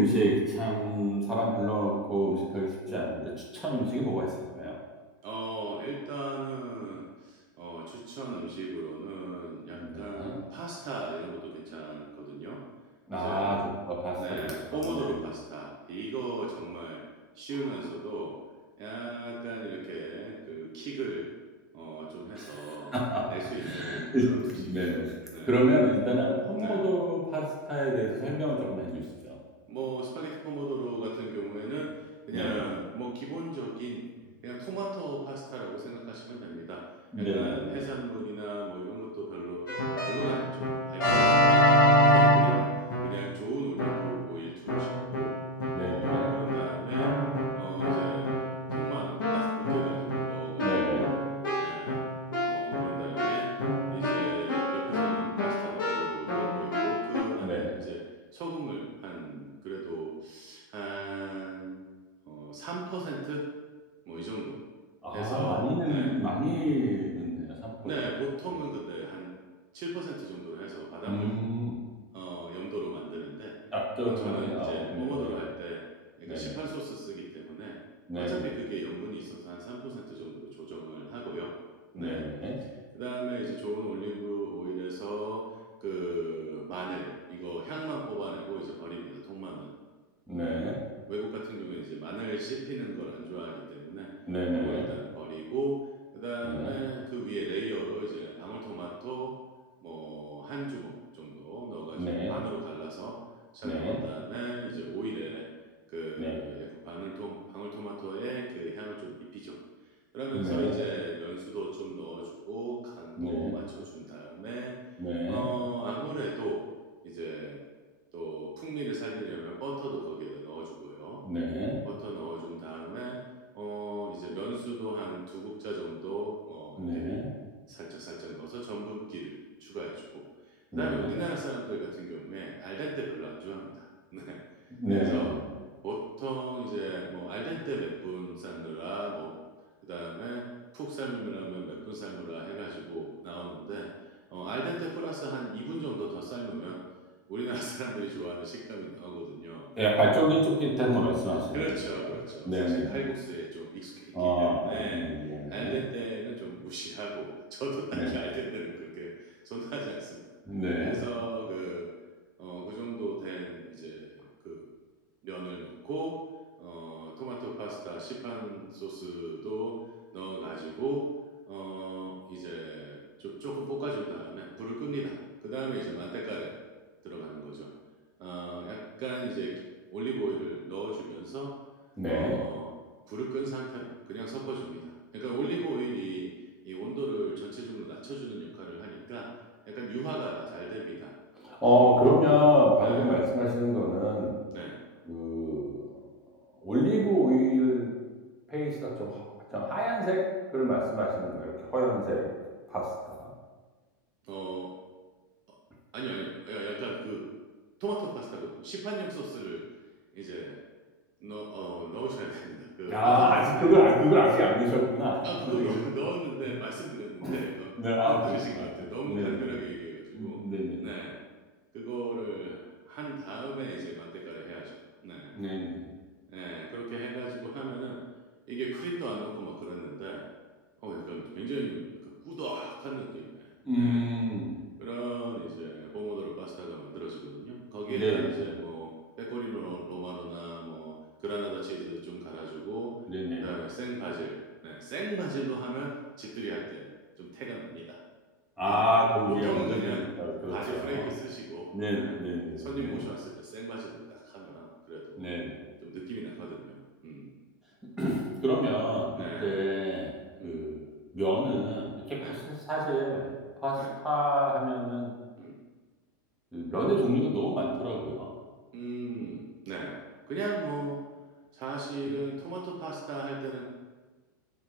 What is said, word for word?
음식 참 사람 불러 놓고 음식하기 쉽지 않은데 추천 음식이 뭐가 있을까요? 어 일단은 어 추천 음식으로는 네. 약간 파스타 이런 것도 괜찮거든요. 아 이제 좋죠. 파스타 네 좋죠. 포모도로 네. 파스타. 이거 정말 쉬우면서도 약간 이렇게 그 킥을 어 좀 해서 낼 수 있는 그런 일 음식이에요. 네. 네. 그러면 일단은 네. 포모도로 파스타에 대해서 설명을 조금 해 주시죠. 뭐 스파게티 포모도로 같은 경우에는 네. 그냥 뭐 기본적인 그냥 토마토 파스타라고 생각하시면 됩니다. 약간 네네네. 해산물이나 뭐 이런 것도 별로 별로는 아니죠. 알거든요. 그냥 그냥 좋은 올리브 오일 두르시고 어 네. 그런 다음에 어 이제 통마늘 딱 으깨 가지고 넣어 네네. 가지고 예 어 그런 다음에 이제 옆에서는 파스타가 끓고 있고 그 안에 네. 이제 소금을 한 그래도 한 어 삼 퍼센트 뭐 이 정도 아 해서 많이 네. 넣 많이 넣네요. 삼 네. 퍼센트. 보통은 근데 한 칠 퍼센트 정도로 해서 바닷물 음. 어 염도로 만드는데 어 짭조름하게 저는 이제 나오고 포모도로 네네. 할 때 이게 네네. 시판 소스 쓰기 때문에 어차피 네네. 그게 염분이 있어서 한 삼 퍼센트 정도로 조정을 하고요. 네. 네네. 그다음에 이제 좋은 올리브 오일에서 그 마늘 이거 향만 뽑아내고 이제 버립니다, 통마늘. 네. 네. 외국 같은 경우에 이제 마늘 씹히는 걸 안 좋아하기 때문에 그거 네네네. 일단 버리고 네. 그다음에 그 위에 레이어로 이제 방울토마토 뭐 한 주먹 정도 넣어 가지고 네. 반으로 갈라서 잘 넣은 네. 다음에 이제 오일에 네. 그 약간 방울토 방울토마토의 그 향을 좀 입히죠. 그러면서 네. 이제 면수도 좀 넣어 주고 간도 네. 맞춰 준 다음에 네. 어 아무래도 이제 또 풍미를 살리려면 버터도 거기에다 넣어 주고요. 네. 버터 넣어 준 다음에 어 이제 면수도 한 두 국자 정도 어 이렇게 네. 살짝살짝 넣어서 전분기를 추가해 주고 그다음에 네. 우리나라 사람들 같은 경우에 알덴테 별로 안 좋아합니다. 네. 그래서 네. 보통 이제 뭐 알덴테 몇 분 삶느라 뭐 그다음에 푹 삶으려면 몇 분 삶으라 해 가지고 나오는데 어 알덴테 플러스 한 이 분 정도 더 삶으면 우리나라 사람들이 좋아하는 식감이 나오거든요. 약간 쫄깃쫄깃한 거 말씀하시는 그렇죠, 거죠? 그렇죠. 사실 네네네. 칼국수에 좀 익숙해 있기 아 때문에 네네네. 알덴테는 좀 무시하고 저도 딱히 네. 알덴테는 그렇게 선호하지 않습니다. 네. 그래서 그 어 그 정도 된 이제 그 면을 넣고 어 토마토 파스타 시판 소스도 넣어 가지고 어 이제 좀 쪼끔 볶아 준 다음에 불을 끕니다. 그다음에 이제 만테카레 들어가는 거죠. 어 약간 이제 올리브 오일을 넣어 주면서 네. 어 불을 끈 상태로 그냥 섞어 줍니다. 그러니까 올리브 오일이 이 온도를 전체적으로 낮춰 주는 역할을 하니까 약간 유화가 잘 됩니다. 어 그러면 방금 네. 말씀하시는 거는 네. 그 올리브 오일 페이스가 좀 하 좀 하얀색을 말씀하시는 거예요? 이렇게 허연색 파스타? 어 어 아니요, 아니요. 야 약간 그 토마토 파스타거든요. 시판용 소스를 이제 넣 어 넣으셔야 됩니다. 그 아 아직 그걸 아 그걸 아직 안 넣으셨구나. 아 그거 이미 넣었는데 말씀드렸는데 이거 네. 못 아 들으신 것 그렇구나. 같아요. 너무 네네. 간결하게 얘기해 가지고. 음 네네네. 네. 그거를 한 다음에 이제 만테카레 해야죠. 네. 네네. 예. 그렇게 해 가지고 하면은 이게 크림도 안 넣고 막 그랬는데 어 약간 굉장히 그 꾸덕한 느낌. 네. 음. 그런 이제 포모도로 파스타가 만들어지거든요. 거기에다 네. 이제 뭐 페코리노 로마노나 뭐 그라나다 치즈도 좀 갈아 주고 네네. 그다음에 생바질 네 생바질로 하면 집들이 할 때 좀 티가 납니다. 네. 아 고기에 보통은 그냥 얹어진 어 바질 플레이크 그렇죠. 쓰시고 네 네 손님 네네네. 모셔왔을 때 생바질을 딱 하면 그래도 네. 좀 느낌이 나거든요. 음. 그러면 네. 그때 음. 그 면은 이렇게 네. 사실 사실 네. 파스타 하면은 그 면의 종류가 너무 많더라고요. 음. 네. 그냥 뭐 사실은 토마토 파스타 할 때는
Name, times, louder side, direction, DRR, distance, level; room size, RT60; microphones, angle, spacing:
voice 1, 0.0-4.8 9.7-10.3 13.1-15.1 22.3-23.3 23.6-24.3 24.6-25.1 25.4-29.4 32.3-32.6 37.1-37.8 45.7-46.3 50.6-51.1 57.4-57.7 65.0-67.9 71.0-71.8 73.7-75.4 76.3-76.5 78.1-78.4 82.0-82.6 90.3-90.8 94.3-94.8 96.4-96.7 102.0-102.4 103.6-104.0 106.2-106.4 110.3-110.8 113.2-113.5 115.0-115.5 121.2-121.8 126.8-127.3 130.7-131.1 134.8-135.5 149.8-151.7 152.4-153.0 154.1-155.8 157.9-158.1 160.5-160.9 182.0-182.4 191.4-194.3 195.1-196.0 196.6-197.9 198.5-199.2 199.5-200.3 200.5-202.3 202.7-203.3 212.9-215.8 217.2-217.4 217.8-219.5 220.1-220.8 225.3-225.9 233.6-234.6 237.9-238.4 243.1-243.5 248.6-251.1 251.7-253.0 255.2-255.6 258.0-259.1 259.4-260.1 260.4-260.8 261.1-263.3 263.6-265.1 266.5-268.3, equal, 5° right, -6 dB, 1.0 m, -28 dB
voice 2, 5.2-12.6 13.1-13.6 14.2-17.0 17.3-18.3 18.8-21.2 21.7-22.9 23.3-25.0 25.3-25.6 26.5-26.9 29.7-39.6 40.0-41.6 42.0-45.3 45.7-47.1 47.5-51.1 51.6-52.0 52.4-53.5 53.9-58.0 58.3-61.9 62.3-63.4 64.1-64.6 65.1-66.2 67.9-69.3 69.7-71.3 72.1-73.5 74.0-75.8 76.2-77.8 78.1-81.5 81.9-82.2 82.6-89.7 90.4-90.7 91.1-94.1 94.5-95.8 96.1-99.3 99.8-103.1 103.5-105.4 105.9-109.5 110.1-116.6 117.0-117.6 118.1-121.2 121.8-123.2 123.5-127.2 127.7-129.3 129.6-135.3 135.8-139.3 139.8-140.4 140.7-146.8 147.3-149.7 151.5-160.3 160.8-161.9 162.4-164.6 165.2-166.1 166.6-169.7 170.1-171.0 171.5-175.2 175.4-176.6 177.0-177.7 178.2-179.5 179.9-181.5 182.0-182.7 183.1-189.3 189.7-191.1 191.7-192.1 192.8-193.2 194.5-194.8 204.2-204.7 205.9-207.2 207.8-209.6 210.1-210.6 211.2-213.7 215.2-217.7 218.1-220.4 220.8-221.1 221.7-225.3 226.3-228.0 228.5-230.2 230.8-234.1 234.8-238.9 239.2-240.9 241.2-243.1 243.4-244.3 244.6-245.9 246.2-246.9 247.2-248.0 248.7-248.9 249.3-250.0 250.5-252.2 252.6-255.3 255.8-257.3 259.2-259.6 260.4-260.8 262.2-262.4 263.8-263.9 265.4-265.5 268.7-270.0 270.3-271.0 271.5-273.6, right 3 dB, 40° right, -2 dB, 0.5 m, -37 dB
Keyboard (musical), 39.7-43.3 43.8-44.3 44.7-57.2, equal, 85° left, 1.1 m, -27 dB
3.7 x 2.8 x 2.3 m, 1.3 s
hypercardioid pair, 100°, 11 cm